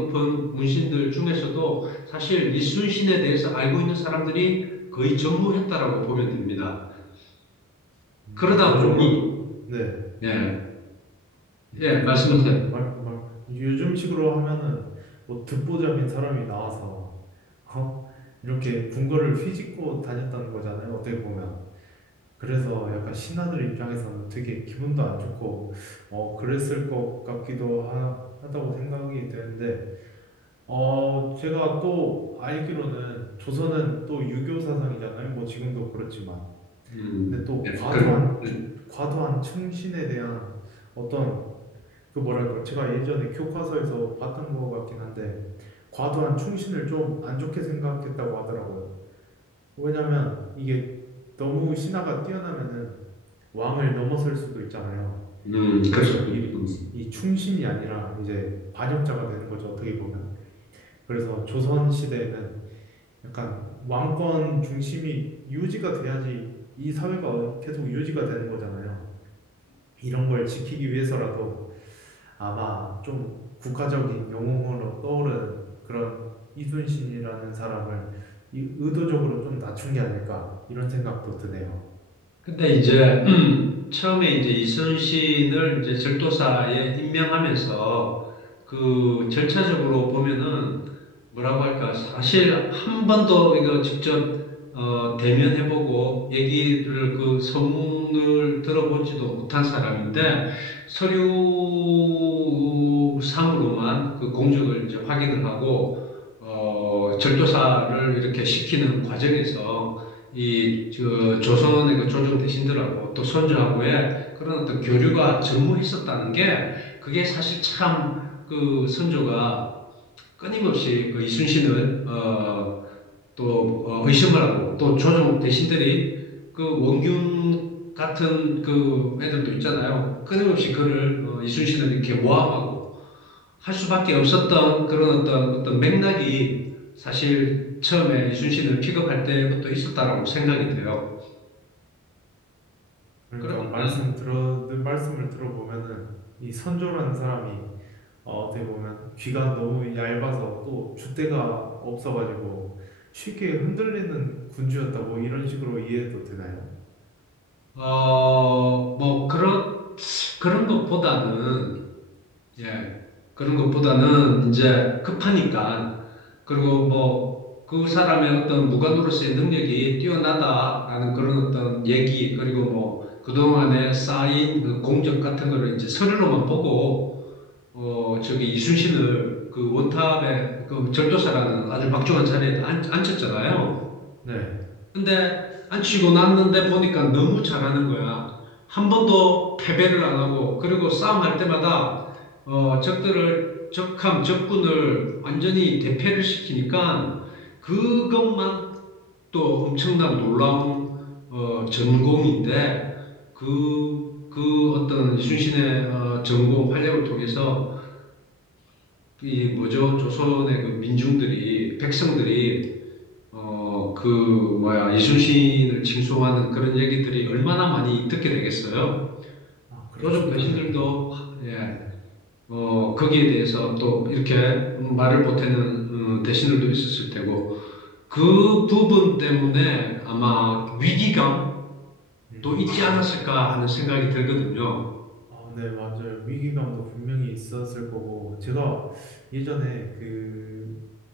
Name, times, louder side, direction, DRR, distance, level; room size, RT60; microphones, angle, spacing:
voice 1, 0.0-4.6 4.9-6.7 8.4-9.2 10.2-10.5 11.7-12.5 36.9-37.4 37.9-38.1 38.4-38.5 55.4-56.7 82.5-83.6 83.9-88.1 88.7-90.8 91.3-94.3 94.7-105.8 106.4-109.9 110.3-119.6 120.4-122.7 123.4-126.0 126.6-127.6 128.0-132.8 133.6-136.5 137.0-141.0 143.4-144.0 157.8-159.6 160.0-161.7 162.6-162.9 163.4-165.9 166.5-167.2 167.7-172.9 173.2-177.0 177.7-183.7 184.9-185.4 185.7-188.2 188.7-191.9 192.5-193.4 193.7-197.1 197.6-198.6 199.3-200.8 201.3-202.8 203.4-207.6 209.2-212.6 213.3-219.0 220.0-221.7 222.5-227.8 228.1-231.5 232.4-234.8, left 2 dB, 65° left, 1 dB, 0.5 m, -21 dB
voice 2, 8.3-9.1 9.7-10.0 11.7-13.2 13.5-17.1 17.7-17.9 18.4-21.5 22.4-29.8 30.7-36.4 36.9-38.3 38.9-41.4 42.1-48.9 49.8-50.8 51.4-52.9 53.5-55.2 55.9-56.6 56.9-60.2 60.7-60.8 61.1-62.5 63.3-66.5 66.8-69.0 70.0-71.6 71.9-75.6 75.8-76.2 76.6-78.0 78.5-81.8 129.3-129.4 143.3-146.0 146.4-147.6 148.2-152.7 153.1-156.7 184.2-184.6 219.7-220.1 220.3-220.7 221.6-221.9 232.3-233.0 235.3-240.8, right 1 dB, 40° right, 1 dB, 0.4 m, -28 dB
2.5 x 2.2 x 2.9 m, 1.1 s
head